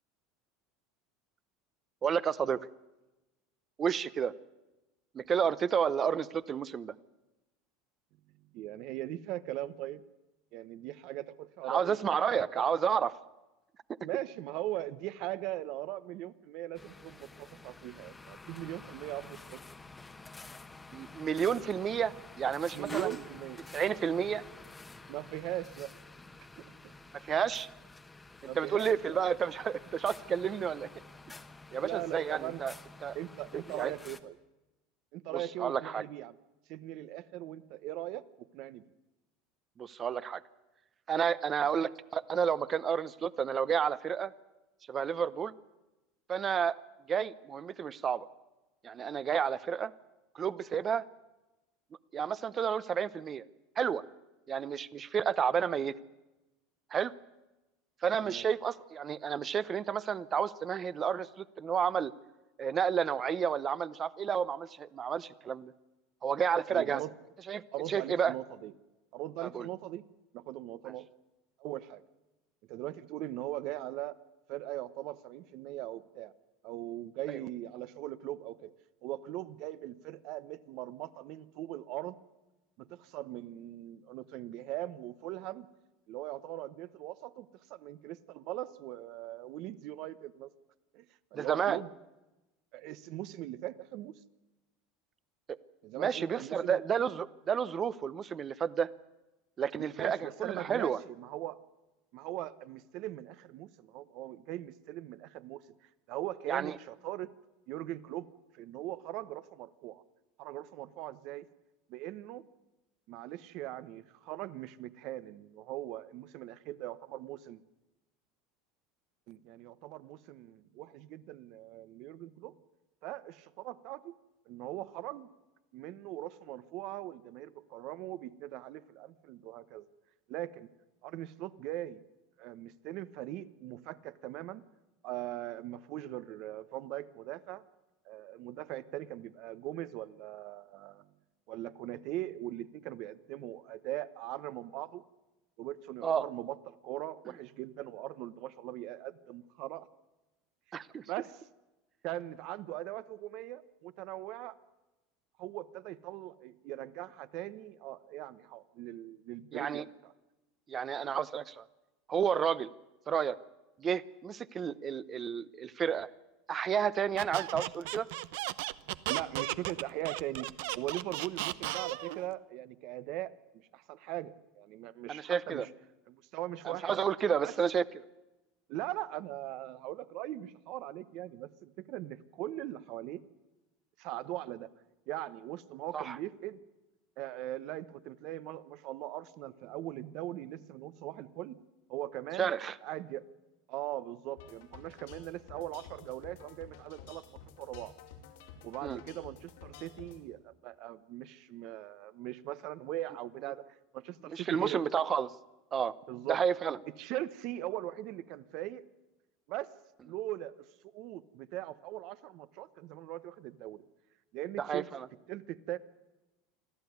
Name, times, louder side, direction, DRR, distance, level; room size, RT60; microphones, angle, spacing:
voice 1, 2.0-2.7 3.8-4.3 5.1-6.9 11.7-13.1 20.9-23.2 23.7-24.4 27.2-27.7 28.5-30.9 31.7-32.7 33.0-33.2 33.5-33.9 35.3-36.0 39.8-40.4 41.1-44.3 44.9-45.5 46.3-46.8 47.1-48.3 48.8-49.9 50.3-51.0 52.1-53.4 53.8-54.0 54.5-55.9 56.9-57.1 58.0-62.1 62.6-65.7 66.2-67.0 67.5-67.6 67.9-68.3 69.4-69.7 77.3-77.4 91.3-91.8 95.5-95.6 96.0-98.9 99.6-101.0 106.5-106.8 146.0-146.3 150.7-151.0 159.5-159.8 160.7-161.6 162.1-162.7 163.1-163.4 163.8-166.1 166.5-168.1 175.1-175.7 176.8-177.8 185.9-186.2 192.4-192.7 198.8-199.0 204.3-205.3 205.7-205.9 206.3-206.8 214.6-215.1, right 7 dB, 25° right, 17 dB, 0.8 m, -31 dB
voice 2, 8.5-10.0 10.5-12.0 12.3-12.6 14.0-19.6 22.7-23.6 25.1-25.9 26.6-26.7 28.4-29.2 31.7-32.6 33.1-34.4 35.1-36.3 36.7-38.8 58.2-58.4 66.7-67.1 67.7-68.7 69.1-70.0 70.3-71.1 71.6-72.0 72.7-74.2 74.5-76.3 76.6-78.7 79.0-82.1 82.8-85.7 86.1-90.5 90.9-91.0 91.3-91.9 92.7-94.2 95.8-96.8 99.8-101.6 102.1-105.6 106.1-107.3 107.7-110.0 110.4-111.5 111.9-112.4 113.1-117.6 119.3-122.6 123.0-124.2 124.5-125.3 125.7-129.9 130.3-130.7 131.0-132.0 132.4-134.6 135.0-137.6 138.0-141.1 141.5-145.0 145.6-149.9 151.1-151.4 152.0-154.6 155.4-160.1 161.0-161.1 168.8-175.7 176.1-177.0 177.4-177.5 178.7-183.2 184.0-184.7 185.1-186.6 187.2-191.6 191.9-192.5 192.8-193.3 193.7-197.9 198.6-203.7 203.9-204.8 206.1-206.4 207.0-208.8 209.5-209.7 210.0-210.7 210.9-213.8 214.3-214.9 215.3-215.8, right 15 dB, 50° right, 15 dB, 1.0 m, -40 dB
sound 1, 16.7-34.2, left 3 dB, 10° left, 1.2 m, -50 dB
Squeak, 167.2-172.2, right 16 dB, 75° right, 0.8 m, -35 dB
sound 2, 194.4-200.2, left 6 dB, 90° left, 4.6 m, -52 dB
25.5 x 15.0 x 9.5 m, 1.0 s
supercardioid pair, 145°, 0 cm